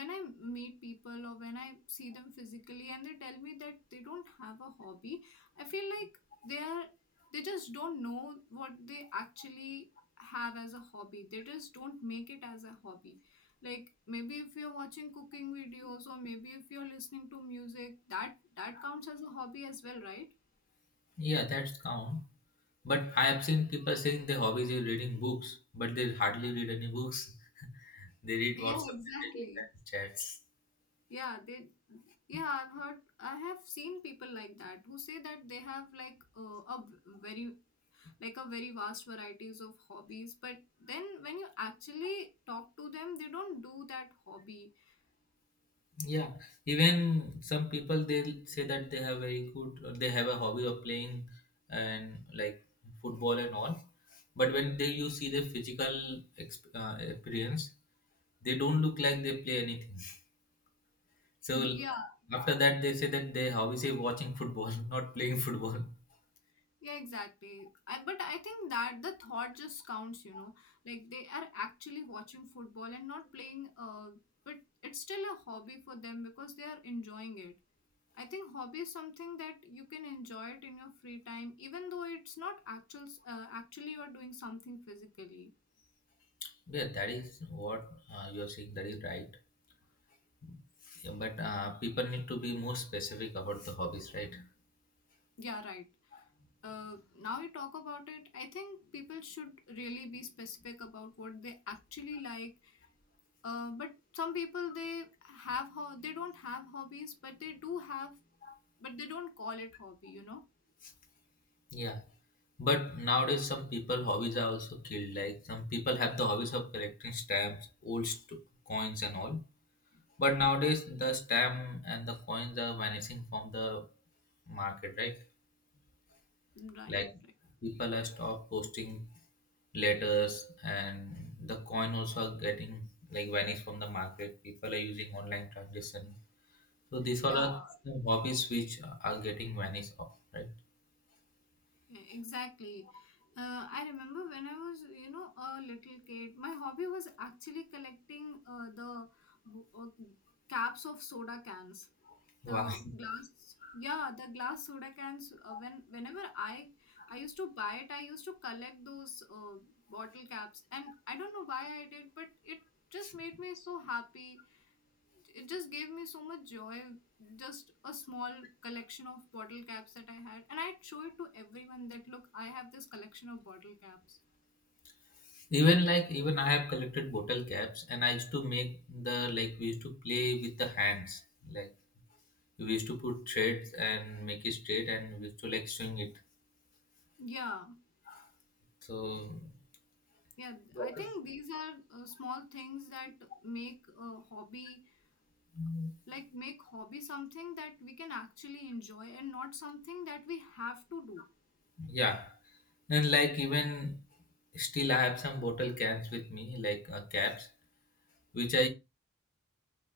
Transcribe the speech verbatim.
when I meet people or when I see them physically and they tell me that they don't have a hobby, I feel like they are they just don't know what they actually have as a hobby. They just don't make it as a hobby. Like maybe if you're watching cooking videos or maybe if you're listening to music, that that counts as a hobby as well, right? Yeah, that's count. But I have seen people saying their hobbies is reading books, but they hardly read any books. They read Yeah, WhatsApp messages exactly. and chats. Yeah, they yeah, I've heard I have seen people like that who say that they have like uh, a v- very like a very vast varieties of hobbies, but then when you actually talk to them, they don't do that hobby. Yeah, even some people they say that they have very good, they have a hobby of playing and like football and all. But when they you see the physical exp- uh, appearance, they don't look like they play anything. So Yeah, after that, they say that their hobby is watching football, not playing football. yeah, exactly. I, but I think that the thought just counts, you know, like they are actually watching football and not playing, uh, but it's still a hobby for them because they are enjoying it. I think hobby is something that you can enjoy it in your free time, even though it's not actual, uh, actually you are doing something physically. Yeah, that is what uh, you're saying. That is right. Yeah, but uh, people need to be more specific about the hobbies, right? Yeah, right. Uh, now you talk about it, I think people should really be specific about what they actually like. Uh, but some people they have ho- they don't have hobbies, but they do have, but they don't call it hobby. You know. Yeah. But nowadays, some people hobbies are also killed. Like some people have the hobbies of collecting stamps, old st- coins, and all. But nowadays, the stamp and the coins are vanishing from the market, right? Right. Like Right. people are stop posting letters, and the coin also are getting like vanished from the market. People are using online transaction. So these all Yeah. are some hobbies which are getting vanished off, right? Yeah, exactly. Uh, I remember when I was, you know, a little kid, my hobby was actually collecting uh, the uh, caps of soda cans. Wow. The glass, yeah, the glass soda cans. Uh, when whenever I I used to buy it, I used to collect those uh, bottle caps, and I don't know why I did, but it just made me so happy. It just gave me so much joy. Just a small collection of bottle caps that I had, and I'd show it to everyone that look, I have this collection of bottle caps. Even like even I have collected bottle caps, and I used to make the like we used to play with the hands. Like we used to put threads and make it straight, and we used to like swing it. Yeah, So yeah. I think these are uh, small things that make a hobby, like make hobby something that we can actually enjoy and not something that we have to do. yeah, and like even still I have some bottle cans with me, like uh, caps, which I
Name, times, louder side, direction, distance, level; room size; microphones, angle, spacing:
voice 1, 0.0-6.1 6.4-6.9 7.3-9.9 10.2-20.3 28.6-29.7 31.1-37.6 37.9-44.9 61.5-62.1 66.8-74.2 74.5-77.5 78.2-85.5 95.4-95.9 96.6-102.8 103.4-108.2 108.8-110.4 126.5-127.0 137.3-137.7 141.9-150.1 150.5-151.9 152.5-162.6 162.9-164.4 165.3-174.2 187.2-187.8 190.4-194.9 196.1-201.3, left 4 dB, 85° left, 0.5 m, -43 dB
voice 2, 21.2-22.2 22.8-28.8 29.2-29.6 29.9-30.4 46.0-51.3 51.7-52.6 52.8-53.8 54.4-57.7 58.4-60.2 61.4-61.8 62.3-65.9 86.4-89.3 90.5-90.6 90.9-94.5 111.7-112.1 112.6-118.4 118.7-119.4 120.2-123.9 124.5-125.2 126.9-127.1 127.6-129.1 129.7-136.2 136.9-137.6 137.9-140.5 152.1-152.2 152.4-152.8 153.6-153.8 155.5-155.6 157.0-157.1 175.3-181.7 182.6-186.1 188.1-188.3 188.9-189.5 190.7-191.1 195.5-195.9 201.8-202.4 202.9-204.0 204.5-207.5 208.3-208.7, left 2 dB, 45° left, 0.6 m, -34 dB
3.3 x 2.2 x 2.3 m
head